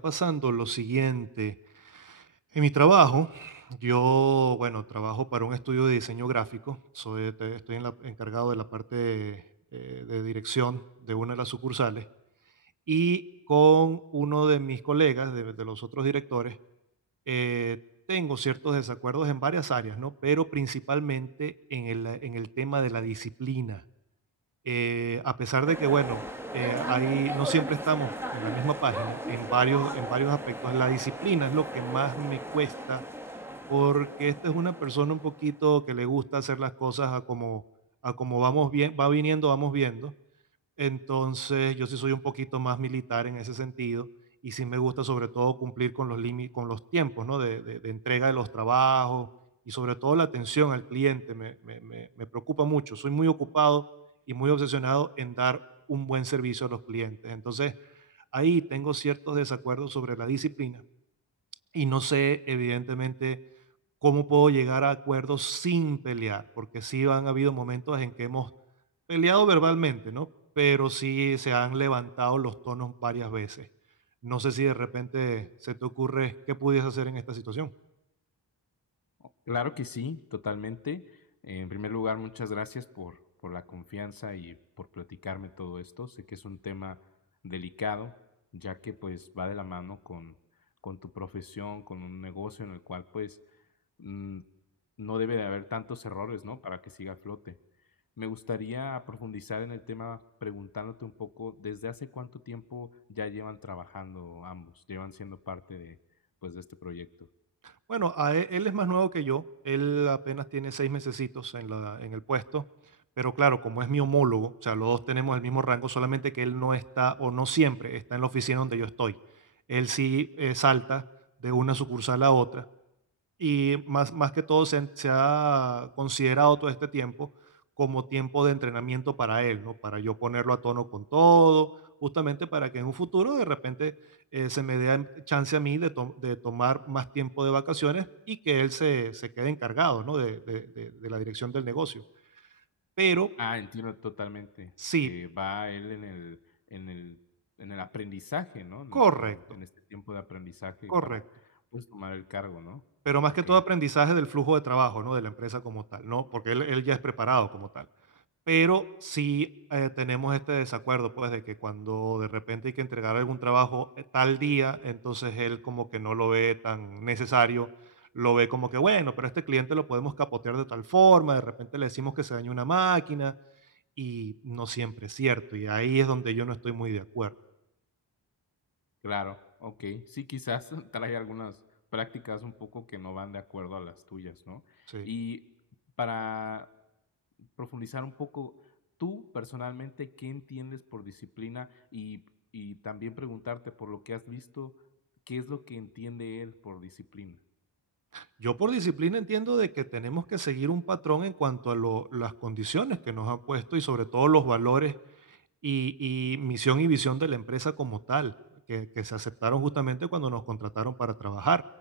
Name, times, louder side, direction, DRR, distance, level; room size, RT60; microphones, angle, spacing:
voice 1, 0.0-1.5 1.9-2.2 2.5-9.4 9.7-12.0 12.9-13.2 13.5-16.5 17.3-17.8 18.1-23.8 24.7-26.2 26.5-33.0 33.7-37.6 38.0-40.1 40.8-44.1 44.4-49.3 49.7-53.8 54.3-55.6 55.9-57.7 58.3-60.8 61.7-63.4 64.0-68.5 69.1-70.3 70.6-73.7 74.2-77.7 107.9-112.6 113.2-119.1 119.7-121.0 121.4-122.6 123.4-127.3 127.8-131.7 132.0-133.9 134.3-142.0 143.0-143.3 144.8-145.1 148.9-149.4 150.9-151.2 153.0-157.9 158.5-163.9 164.1-167.7 168.1-173.3 174.0-177.3 184.9-185.1 198.1-204.9 205.6-208.3 208.7-211.6, right 6 dB, 45° right, 19 dB, 0.9 m, -27 dB
sound 1, 25.6-35.5, equal, 5° right, 2.3 m, -37 dB
voice 2, 79.5-81.0 81.4-87.0 87.4-88.1 88.5-90.3 90.8-93.4 94.0-94.4 95.0-97.5 98.2-105.9 106.4-107.1 143.4-144.7 145.0-146.4 146.7-147.2 147.6-149.3 149.5-151.2 151.7-152.8 153.4-153.6 179.0-181.6 181.9-185.4 186.0-186.7 187.6-188.5 189.0-192.2 192.5-194.7 195.3-197.4, left 5 dB, 50° left, 15 dB, 1.4 m, -37 dB
25.5 x 23.0 x 8.3 m, 0.84 s
cardioid pair, 45°, 45 cm